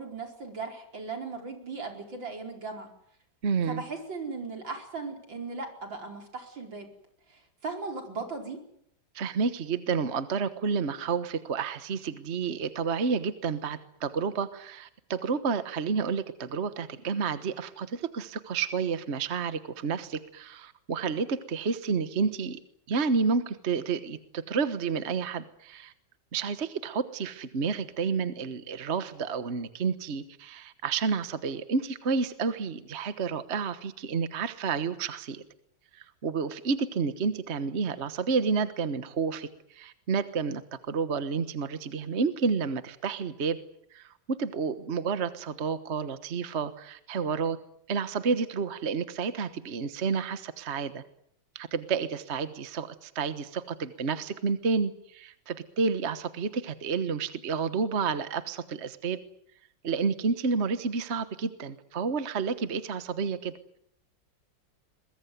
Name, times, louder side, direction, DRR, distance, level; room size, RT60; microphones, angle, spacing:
voice 1, 0.0-2.9 3.7-6.9 7.3-8.6, right 4 dB, 80° right, 3 dB, 5.4 m, -37 dB
voice 2, 3.4-3.8 9.1-22.6 22.9-25.9 26.3-35.4 35.9-43.6 43.9-47.6 47.9-51.0 51.5-59.2 59.8-63.6, right 5 dB, 40° right, 12 dB, 1.4 m, -30 dB
22.5 x 22.0 x 9.3 m, 0.70 s
omnidirectional pair, 2.0 m